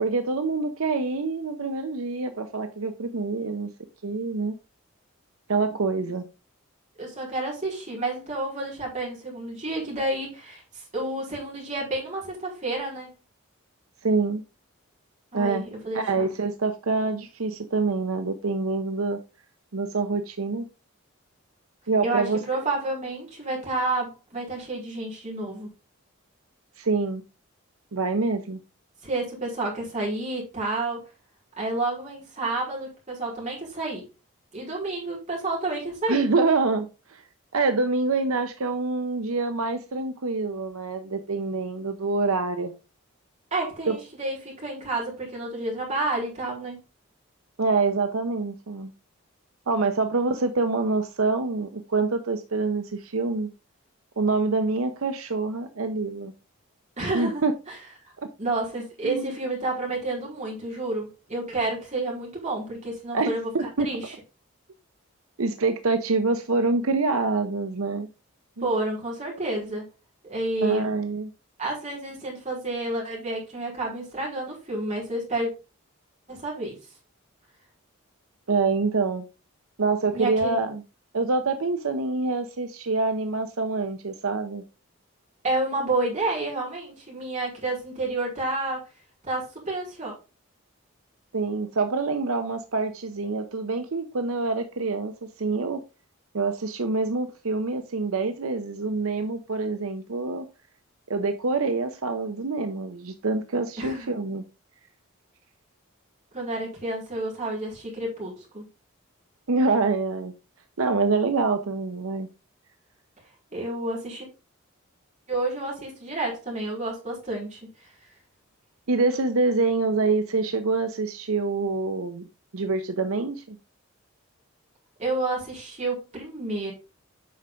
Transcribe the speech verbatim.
Porque todo mundo quer ir no primeiro dia pra falar que viu primeiro, não sei o quê, né? Aquela coisa. Eu só quero assistir, mas então eu vou deixar pra ir no segundo dia, que daí o segundo dia é bem numa sexta-feira, né? Sim. Aí eu vou É, é, e deixar. sexta fica difícil também, né? Dependendo do, da sua rotina. Pior Eu pra acho que você. provavelmente vai estar vai tá cheio de gente de novo. Sim, vai mesmo. Se esse pessoal quer sair e tal. Aí logo vem sábado que o pessoal também quer sair. E domingo que o pessoal também quer sair. É, domingo ainda acho que é um dia mais tranquilo, né? Dependendo do horário. É, que tem Eu- gente que daí fica em casa porque no outro dia trabalha e tal, né? É, exatamente. Né? Ó, mas só pra você ter uma noção o quanto eu tô esperando esse filme, o nome da minha cachorra é Lila. Nossa, esse esse filme tá prometendo muito, juro. Eu quero que seja muito bom, porque se não for eu vou ficar triste. Expectativas foram criadas, né? Foram, com certeza. E Ai, às vezes eles tentam fazer live action e acabam estragando o filme, mas eu espero dessa vez. é, então. Nossa, eu E aqui queria. Eu tô até pensando em reassistir a animação antes, sabe? é uma boa ideia, realmente. Minha criança interior tá, tá super ansiosa. Sim, só pra lembrar umas partezinhas. Tudo bem que quando eu era criança, assim, eu, eu assisti o mesmo filme, assim, dez vezes. O Nemo, por exemplo, eu decorei as falas do Nemo, de tanto que eu assisti o filme. Quando eu era criança, eu gostava de assistir Crepúsculo. Ai, ai. Não, mas é legal também, vai. Eu assisti. E hoje eu assisto direto também, eu gosto bastante. E desses desenhos aí, você chegou a assistir o Divertidamente? Eu assisti o primeiro.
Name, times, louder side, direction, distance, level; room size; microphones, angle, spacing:
voice 1, 0.0-3.7 4.0-4.5 5.5-6.2 14.0-14.4 15.3-15.7 15.9-19.2 19.7-20.6 21.9-22.4 26.8-27.2 27.9-28.6 36.1-37.2 37.5-42.7 43.9-44.0 47.6-48.9 49.7-53.5 54.2-56.3 57.1-57.5 58.2-58.3 59.0-59.3 63.1-63.9 65.4-68.1 68.6-68.7 70.6-71.3 78.5-79.2 79.8-80.8 81.1-84.6 91.3-95.1 95.4-95.8 96.3-100.5 101.1-104.4 109.5-110.3 110.8-112.3 118.9-122.2 122.5-123.6, right 3 dB, 75° right, 0.7 m, -26 dB
voice 2, 7.0-13.1 15.3-16.3 22.0-25.7 29.0-31.0 31.6-34.0 34.5-36.2 43.5-46.8 57.0-57.8 58.4-63.5 63.8-64.1 68.6-69.8 70.3-70.9 71.6-75.5 76.3-76.8 80.1-80.6 85.4-88.8 89.2-90.1 103.8-104.1 106.3-108.6 113.5-114.3 115.3-117.9 125.0-126.7, right 2 dB, 30° right, 4.5 m, -30 dB
8.5 x 5.7 x 3.8 m
head